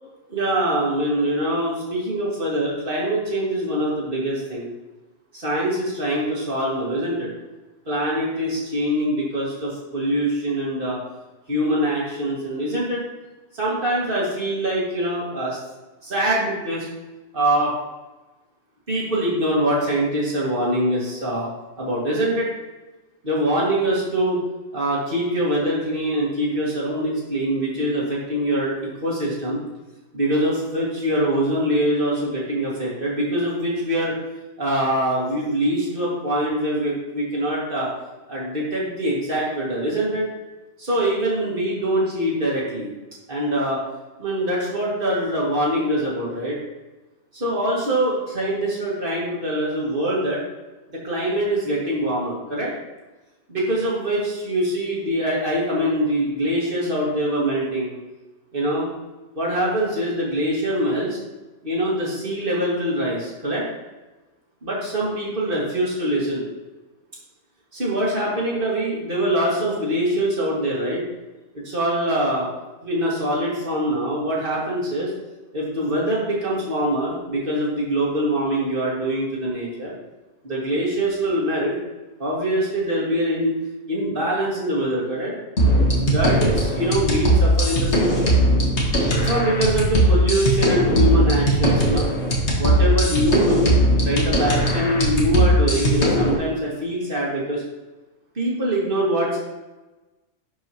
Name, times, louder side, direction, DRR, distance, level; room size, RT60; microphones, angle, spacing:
voice 1, 0.3-4.7 5.3-7.3 7.9-11.0 11.5-13.0 13.5-15.6 16.0-16.9 17.3-17.7 18.9-21.5 21.8-22.5 23.2-24.4 24.7-29.6 30.1-34.1 34.6-37.9 38.3-40.2 40.8-42.9 43.3-43.8 44.2-46.6 47.3-50.4 51.0-52.7 53.5-57.9 58.5-58.9 59.3-61.2 61.6-63.6 64.6-66.4 67.7-71.0 71.5-72.5 72.8-75.1 75.5-79.9 80.4-81.8 82.2-83.5 83.9-85.4 86.0-88.3 89.1-92.1 92.6-93.7 94.0-97.6 98.3-99.4, right 1 dB, 40° right, -5 dB, 2.4 m, -23 dB
sound 1, 85.6-96.3, equal, 55° left, 1.9 m, -19 dB
11.5 x 5.4 x 3.1 m, 1.1 s
omnidirectional pair, 1.4 m